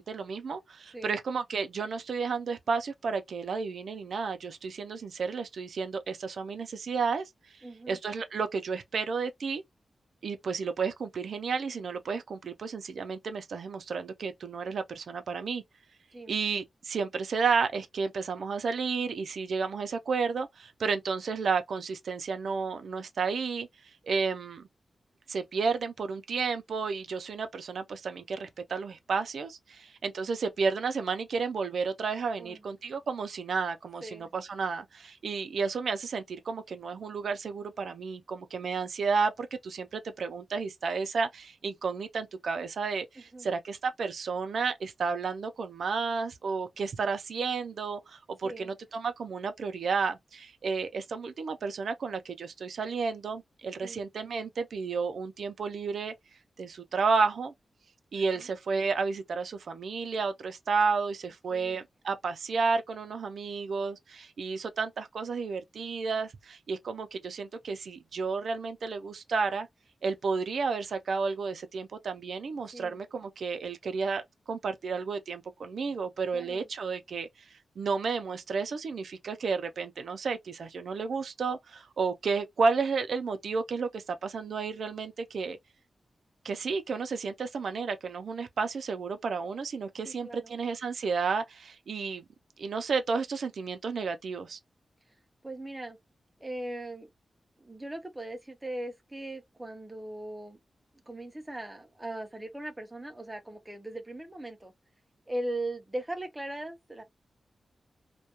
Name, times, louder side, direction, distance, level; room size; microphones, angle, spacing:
voice 1, 0.0-7.3 7.9-9.6 10.2-15.6 16.3-23.7 24.0-24.6 25.3-56.1 56.6-57.5 58.1-69.7 70.0-74.2 74.5-77.5 77.8-85.6 86.4-92.2 92.6-94.6, right 5 dB, 70° right, 0.4 m, -32 dB
voice 2, 7.6-8.0 16.1-16.4 32.4-32.6 34.0-34.3 43.2-43.5 48.4-48.7 53.8-54.0 58.4-58.5 61.5-61.8 72.7-73.0 76.3-76.7 90.0-90.6 95.4-96.0 96.4-97.1 97.6-100.6 101.1-104.7 105.3-107.0, right 1 dB, 10° right, 0.5 m, -39 dB
2.2 x 2.2 x 2.8 m
wide cardioid pair, 165°, 0 cm